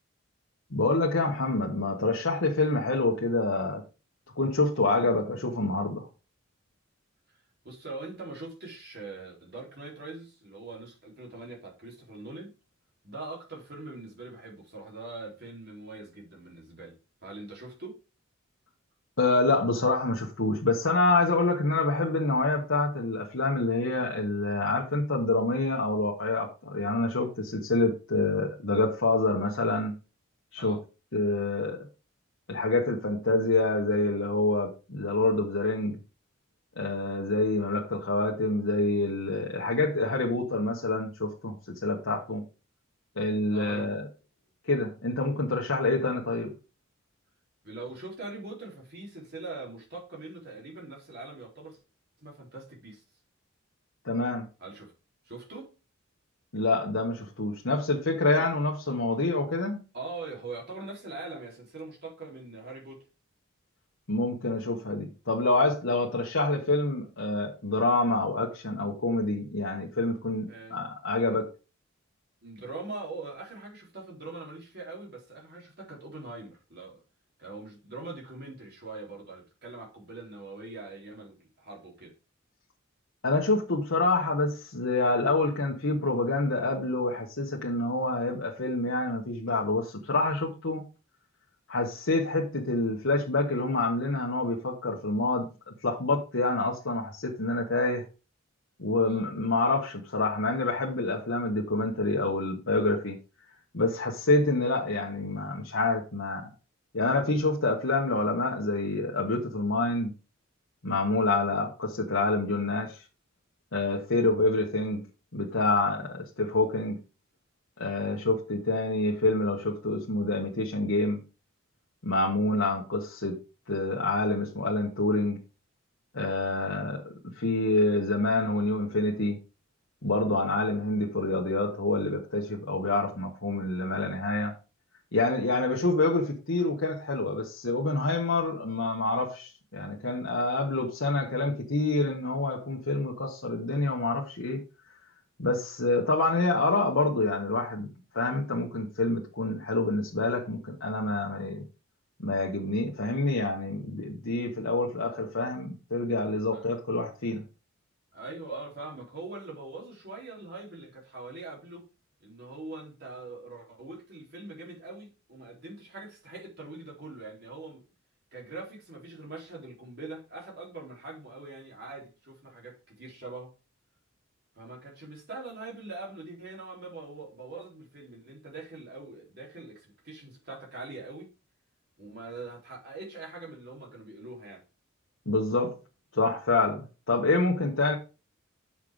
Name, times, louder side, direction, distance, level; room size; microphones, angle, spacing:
voice 1, 0.7-3.8 4.4-6.1 19.2-29.9 30.5-30.8 31.1-31.9 32.5-36.0 36.8-41.6 41.8-42.4 43.2-44.1 44.7-46.5 54.0-54.4 56.5-59.8 64.1-71.4 83.2-90.8 91.7-98.0 98.8-103.2 103.7-106.5 106.9-110.1 110.8-113.0 113.7-115.0 115.3-117.0 117.8-121.2 122.0-123.4 123.7-125.4 126.1-129.4 130.0-134.5 135.1-144.6 145.4-147.9 148.1-151.6 152.2-157.4 185.3-185.7 186.1-188.0, left 2 dB, 75° left, 1.3 m, -27 dB
voice 2, 7.6-12.5 13.0-18.0 30.6-30.8 43.5-44.0 47.6-51.8 52.2-53.0 54.6-54.9 55.2-55.7 58.3-58.5 59.9-63.0 70.5-70.8 71.2-71.4 72.4-77.0 77.4-82.1 99.0-99.3 156.5-156.6 158.1-161.9 162.2-167.8 168.3-173.5 174.5-181.3 182.0-184.6, right 3 dB, 55° right, 3.8 m, -42 dB
7.4 x 5.8 x 5.1 m
head